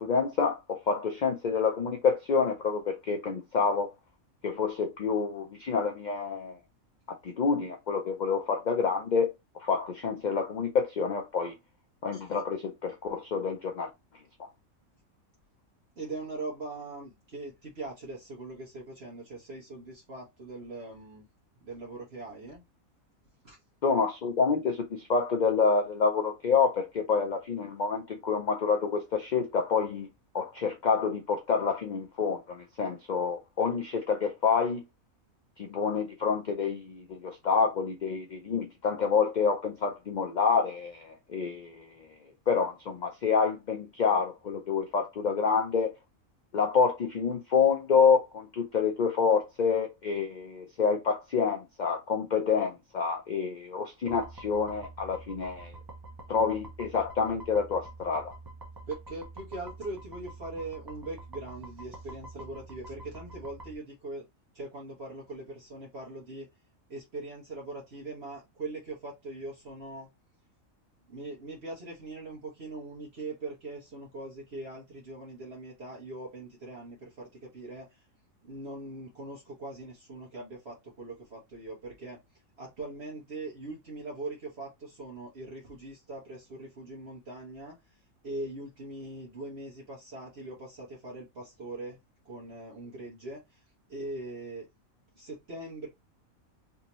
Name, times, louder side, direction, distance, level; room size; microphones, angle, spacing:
voice 1, 0.0-3.9 4.4-6.6 7.2-9.3 9.5-11.5 12.0-13.9 14.4-14.5 23.8-30.1 30.3-34.8 35.6-41.9 42.5-45.9 46.5-55.7 56.3-58.3, left 5 dB, 60° left, 0.4 m, -28 dB
voice 2, 16.0-21.2 21.6-22.6 23.4-23.6 58.9-64.3 64.5-66.5 66.9-70.1 71.1-78.0 78.4-82.2 82.6-87.7 88.2-92.0 92.2-93.6 93.9-94.7 95.1-95.9, right 2 dB, 50° right, 1.3 m, -41 dB
sound 1, 54.1-63.7, right 2 dB, 25° right, 0.6 m, -46 dB
3.5 x 2.7 x 3.0 m
omnidirectional pair, 1.4 m